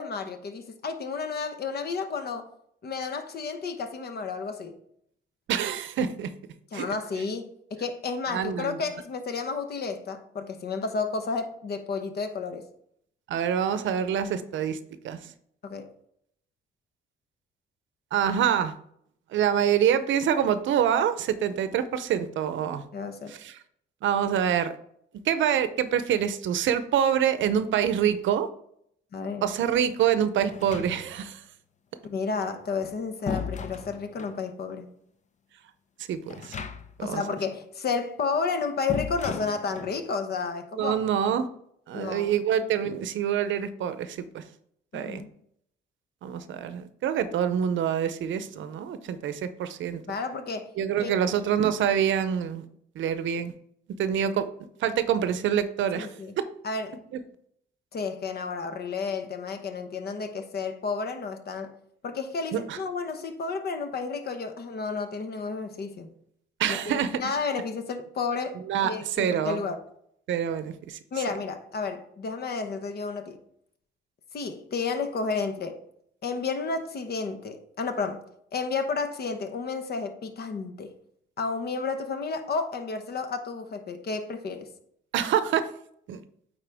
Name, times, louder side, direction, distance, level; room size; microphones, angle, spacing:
voice 1, 0.0-2.5 2.8-4.7 6.7-12.6 15.6-15.9 22.9-23.3 29.1-29.4 32.0-34.9 37.0-40.9 41.9-42.4 44.9-45.3 50.1-50.7 51.0-51.2 56.0-56.3 56.6-57.0 57.9-61.7 62.0-66.1 66.7-69.8 71.1-73.4 74.3-75.8 76.2-78.2 78.5-80.9 81.4-84.7, left 4 dB, 55° left, 1.0 m, -31 dB
voice 2, 5.5-6.3 6.7-6.9 8.3-8.8 13.3-14.8 15.0-15.3 18.1-18.7 19.3-22.8 23.3-23.6 24.0-24.7 25.3-28.5 29.4-31.4 36.1-36.6 37.0-37.2 40.8-41.5 41.9-44.4 44.9-45.2 46.2-50.0 50.8-52.7 53.0-53.5 54.0-54.4 54.8-56.1 62.5-62.8 66.6-67.2 68.7-69.6 70.3-71.0 85.1-85.6 86.1-86.2, right 9 dB, 75° right, 0.7 m, -26 dB
sound 1, 30.5-31.3 32.6-34.4 36.3-37.1 37.4-37.5 38.9-40.0, left 5 dB, 35° left, 0.7 m, -36 dB
8.9 x 4.0 x 3.5 m
cardioid pair, 90°, 20 cm